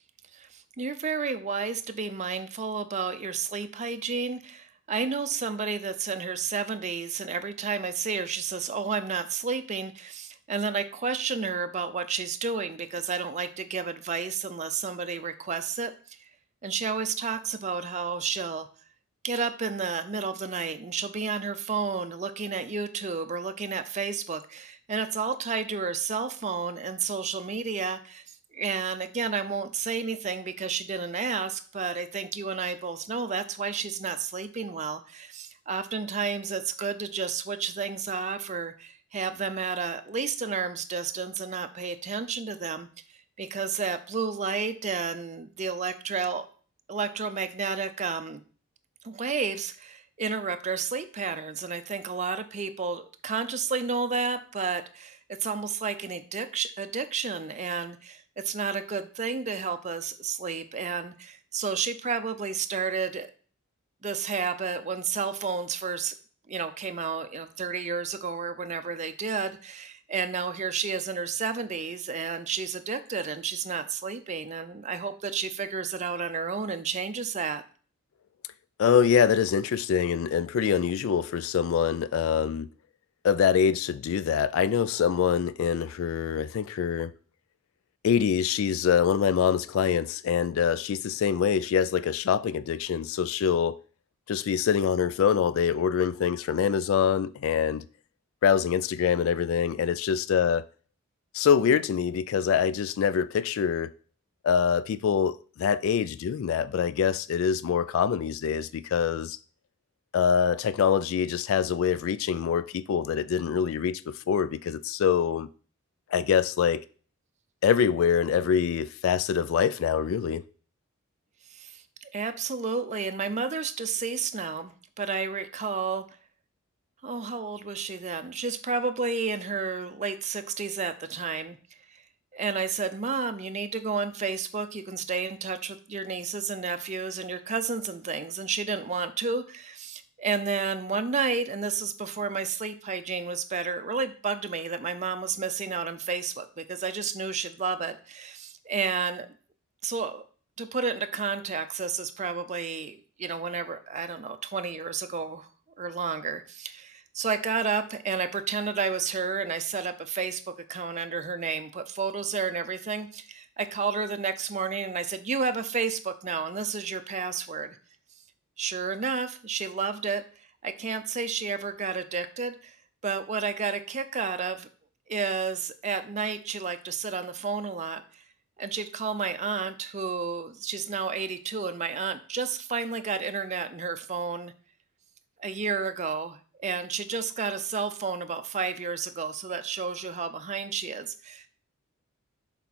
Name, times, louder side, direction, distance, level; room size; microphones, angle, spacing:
voice 1, 0.3-15.9 16.6-18.7 19.2-28.2 28.5-42.9 43.4-46.5 46.9-48.4 49.0-63.3 64.0-66.1 66.5-77.6 121.5-126.0 127.0-131.6 131.9-132.0 132.3-149.3 149.8-150.2 150.6-155.5 155.8-167.8 168.6-170.2 170.6-172.7 173.0-174.7 175.1-178.2 178.6-184.5 185.4-191.5, right 5 dB, 30° right, 0.5 m, -31 dB
voice 2, 78.8-82.7 83.2-87.1 88.0-93.8 94.3-97.8 98.4-100.6 101.3-103.9 104.4-109.4 110.1-115.5 116.1-116.8 117.6-120.4, left 7 dB, 70° left, 0.3 m, -24 dB
6.8 x 4.1 x 4.2 m
head